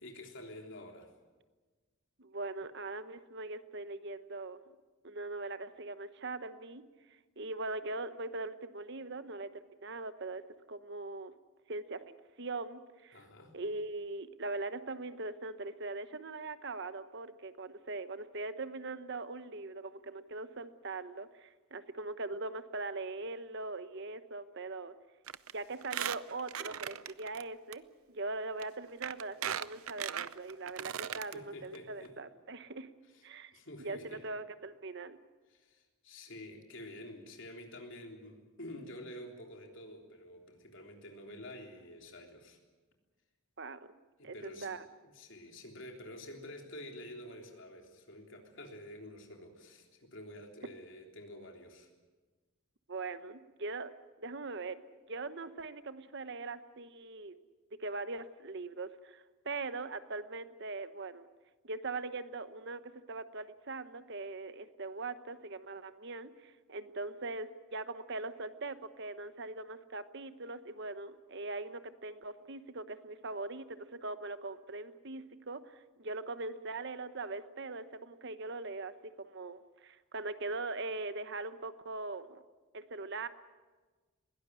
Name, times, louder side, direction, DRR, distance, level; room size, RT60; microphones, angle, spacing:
voice 1, 0.0-1.1 13.1-13.6 31.2-32.2 33.1-33.2 33.5-34.2 35.5-42.6 44.2-44.9 45.1-51.9, left 1 dB, 60° left, 2 dB, 3.5 m, -49 dB
voice 2, 2.2-4.8 5.0-6.8 7.4-10.4 10.7-11.3 11.7-13.2 13.5-24.9 25.5-27.8 28.1-32.9 33.2-33.5 33.8-35.2 43.6-43.8 44.2-44.8 52.9-53.9 54.2-54.8 55.1-57.4 57.8-61.3 61.6-82.4 82.7-83.3, right 3 dB, 55° right, 12 dB, 1.0 m, -41 dB
Squeak, 25.3-25.5 25.8-27.4 27.7-27.8 28.6-28.7 29.0-31.3 31.7-31.8 32.0-32.1, right 9 dB, 80° right, 0.6 m, -38 dB
21.5 x 17.5 x 9.6 m, 1.3 s
head